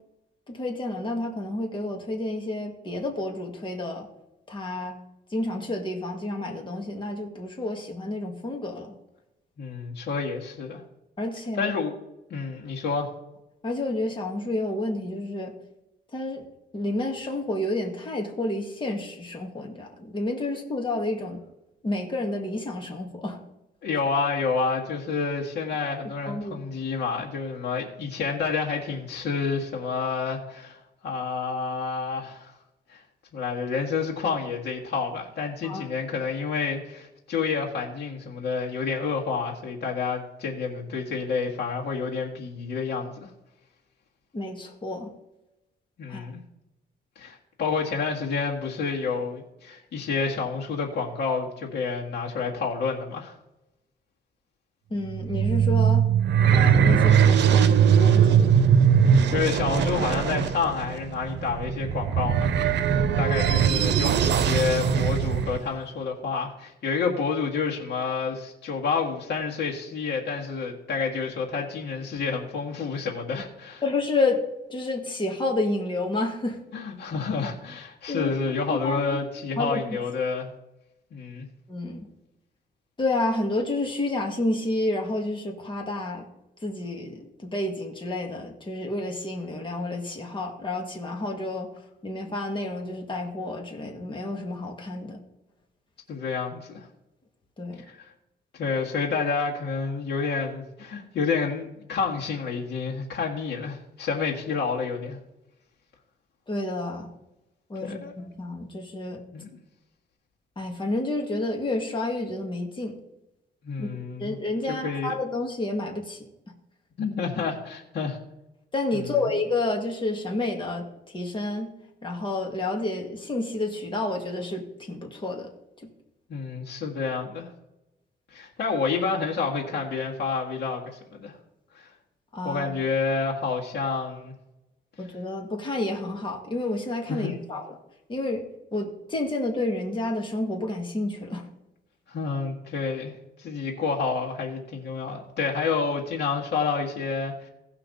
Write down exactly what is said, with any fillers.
不推荐了，那他可能会给我推荐一些别的博主推的，他经常去的地方，经常买的东西，那就不是我喜欢那种风格了。嗯，说的也是，而且，但是我嗯，你说。而且我觉得小红书也有问题，就是它里面生活有点太脱离现实生活，你知道吗？里面就是塑造了一种每个人的理想生活。有啊有啊，就是现在很多人抨击嘛，就什么以前大家还挺吃什么啊、怎么来着，人生是旷野这一套吧，但近几年可能因为就业环境什么的有点恶化，所以大家渐渐的对这一类反而会有点鄙夷的样子。没错，哎，嗯。包括前段时间不是有一些小红书的广告就被人拿出来讨论了嘛？嗯，你是说呃那些什么广告的问题？就是小红书好像在上海还是哪里打了一些广告嘛，大概就是用一些博主和他们说的话，有一个博主就是什么九八五三十岁失业，但是大概就是说他精神世界很丰富什么的。这不是就是起号的引流吗？是是，有好多旗号引流的。嗯。嗯，对啊，很多就是虚假信息，然后就是夸大自己的背景之类的，就是为了吸引流量，为了起号，然后起完号之后，里面发的内容就是带货之类的，没有什么好看的。是这样子。对，对，所以大家可能有点有点抗性了，已经看腻了，审美疲劳了，有点。对的，我也是这么想，就是，哎，反正就是觉得越刷越觉得没劲，人嗯，人就可以。家发的东西也买不起。但你作嗯，为一个就是审美的提升，然后了解信息的渠道，我觉得是挺不错的。就嗯，是这样的。但是我一般很少会看别人发 vlog 什么的，我啊，感觉好像。我觉得不看也很好，因为我现在看的也少了，因为我渐渐的对人家的生活不感兴趣了。嗯，对，自己过好还是挺重要的。对，还有经常刷到一些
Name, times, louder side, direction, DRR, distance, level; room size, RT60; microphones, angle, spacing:
voice 1, 0.5-4.1 4.5-5.0 5.3-9.0 11.2-11.7 13.6-15.5 16.1-16.4 16.7-21.4 21.8-23.4 26.3-26.6 35.6-35.9 44.3-45.1 46.1-46.3 54.9-56.1 56.5-58.5 73.8-74.4 74.7-76.6 78.1-78.4 78.7-79.2 79.6-80.0 81.7-82.1 83.0-86.3 86.6-91.7 92.0-95.2 97.6-97.9 106.5-107.1 107.7-109.2 110.6-113.0 113.8-113.9 114.2-116.3 118.7-121.7 122.0-125.5 125.8-125.9 132.3-132.7 135.0-137.7 138.1-138.4 138.7-141.5, left 2 dB, 25° left, 1 dB, 1.9 m, -30 dB
voice 2, 9.6-10.8 11.6-11.9 12.3-13.1 23.8-32.5 32.9-33.0 33.3-43.1 46.0-46.4 47.2-53.3 59.0-62.8 63.2-73.8 76.7-80.5 81.1-81.5 96.1-96.9 97.9-98.0 98.5-105.2 107.8-108.1 109.3-109.5 113.6-114.4 114.7-115.1 117.0-118.2 118.9-119.0 126.3-127.5 128.3-131.4 131.8-131.9 132.4-134.3 137.1-137.3 142.1-143.1 143.4-147.5, left 5 dB, 75° left, -3 dB, 1.8 m, -29 dB
sound 1, 55.1-65.6, right 7 dB, 90° right, 0.7 m, -20 dB
16.5 x 5.8 x 4.0 m, 0.92 s
cardioid pair, 130°, 18 cm